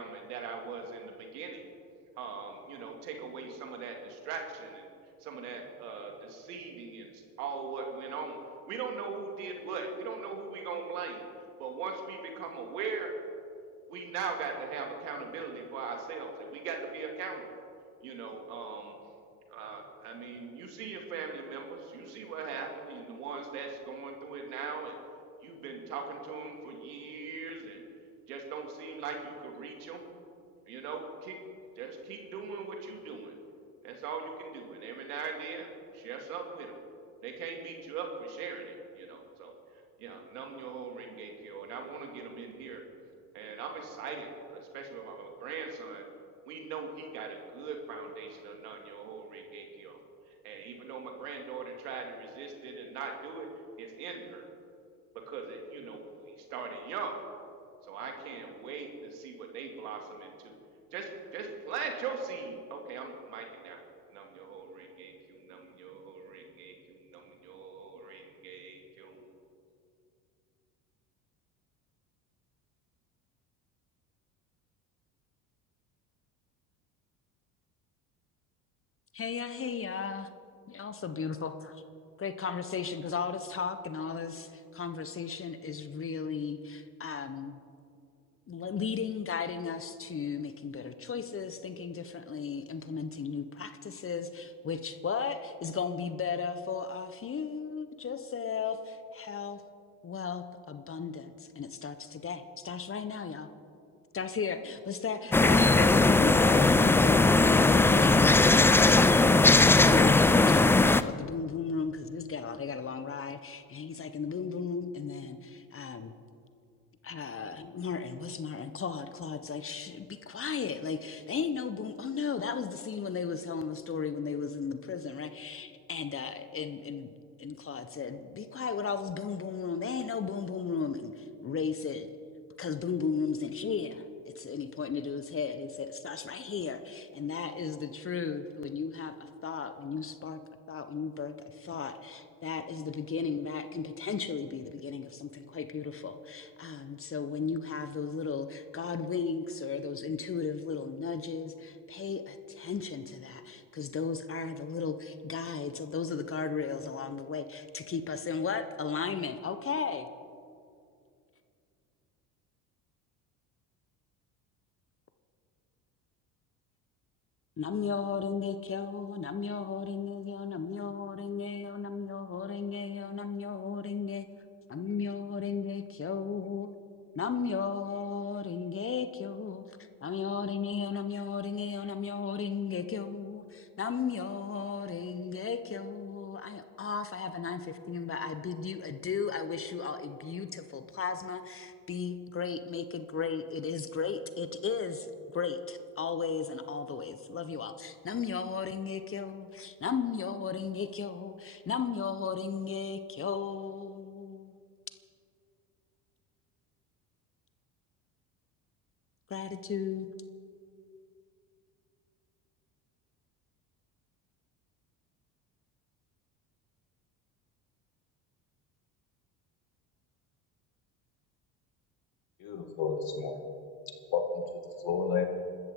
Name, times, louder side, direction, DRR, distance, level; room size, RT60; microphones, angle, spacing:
voice 1, 0.0-1.6 2.2-4.9 5.2-8.4 8.7-11.3 11.6-13.1 13.9-17.5 18.0-19.0 19.5-24.9 25.4-27.8 28.3-30.0 30.7-31.4 31.8-33.3 33.8-35.7 35.9-36.7 37.2-39.5 40.0-42.8 43.3-46.0 46.4-50.0 50.4-53.5 53.8-54.4 55.3-56.0 56.5-57.2 57.8-60.5 60.9-63.8 64.1-69.3, right 5 dB, 80° right, 3 dB, 2.6 m, -40 dB
voice 2, 79.1-80.3 80.7-81.8 82.2-87.6 88.5-99.6 100.0-103.5 104.1-116.1 117.0-127.1 127.4-132.1 132.6-140.4 140.7-160.1 167.6-174.3 174.7-176.7 177.1-204.6 209.3-210.1, left 6 dB, 30° left, 10 dB, 1.0 m, -35 dB
sound 1, 105.3-111.0, left 3 dB, 5° left, 0.3 m, -20 dB
voice 3, 222.4-223.4 224.1-224.4 224.8-225.2, left 6 dB, 50° left, 5 dB, 2.3 m, -31 dB
26.0 x 13.5 x 3.8 m, 2.4 s
hypercardioid pair, 70°, 45 cm